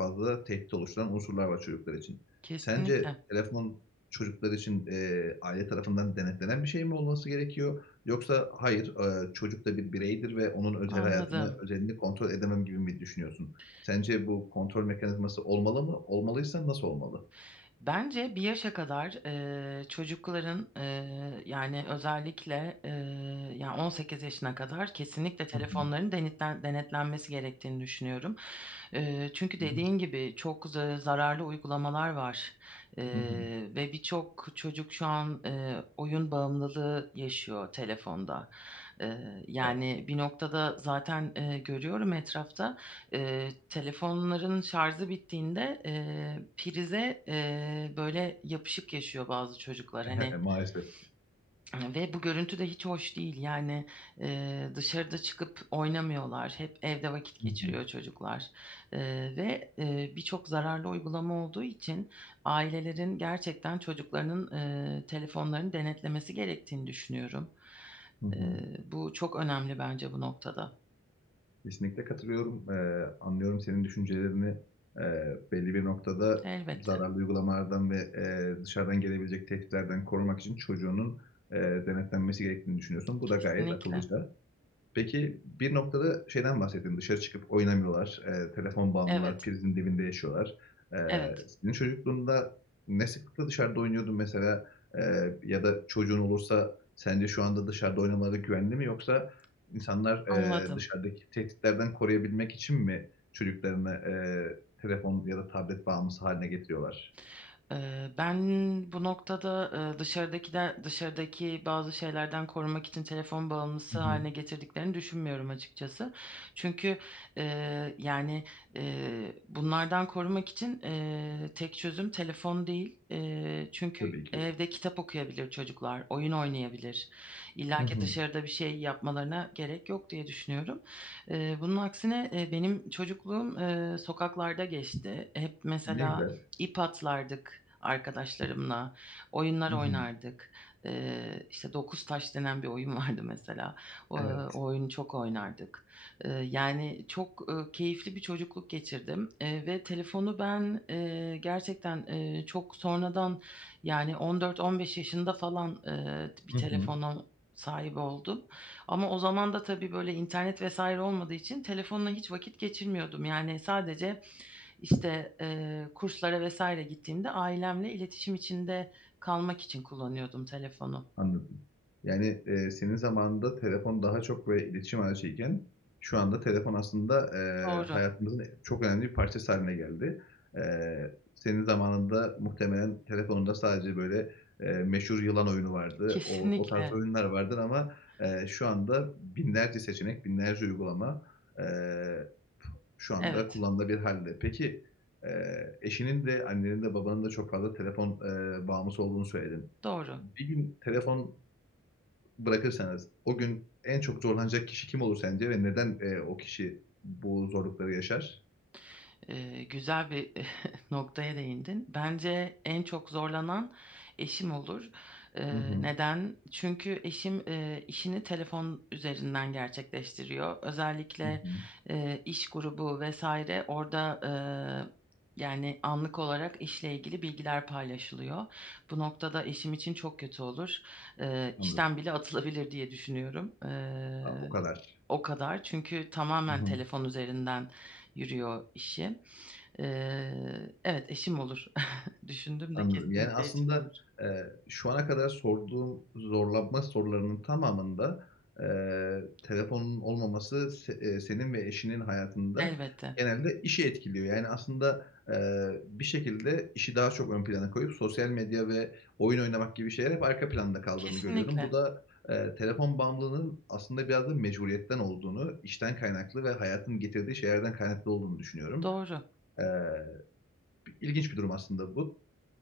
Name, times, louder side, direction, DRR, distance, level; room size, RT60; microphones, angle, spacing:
voice 1, 0.0-2.2 2.6-3.7 4.1-13.5 13.8-17.2 25.5-25.8 29.6-29.8 33.1-33.4 39.6-39.7 50.0-50.9 57.4-57.7 68.2-68.6 71.6-74.6 74.9-76.4 76.8-81.1 81.5-84.3 84.9-90.5 90.9-91.4 91.6-92.5 92.9-99.3 99.7-103.0 103.3-107.1 113.9-114.2 124.0-124.2 127.8-128.1 135.9-136.3 139.7-140.0 144.2-144.4 156.5-156.9 171.2-171.6 172.0-175.6 176.0-180.3 180.5-181.1 181.4-191.2 191.5-192.3 192.6-194.8 195.2-199.6 200.2-201.3 202.4-203.6 203.8-206.7 207.0-208.4 215.5-215.9 221.2-221.6 231.6-231.8 234.2-234.8 236.6-236.8 242.7-243.8 244.2-248.2 248.6-252.7 253.2-261.9 262.2-268.8 269.6-270.2 271.0-272.0, left 2 dB, 50° left, 8 dB, 1.5 m, -32 dB
voice 2, 2.4-3.1 10.9-11.5 13.6-13.9 17.3-50.3 50.9-51.0 51.7-57.2 57.5-70.7 76.4-76.8 83.6-84.0 89.1-89.3 91.1-91.3 100.3-100.8 107.2-136.2 136.6-157.2 157.6-171.0 177.6-178.0 186.1-186.9 193.2-193.4 199.8-200.2 208.7-224.9 225.4-234.5 235.1-242.8 243.1-243.9 252.6-253.1 261.0-261.7 268.8-269.2, equal, 5° right, 8 dB, 0.9 m, -35 dB
10.5 x 5.4 x 5.3 m, 0.31 s
head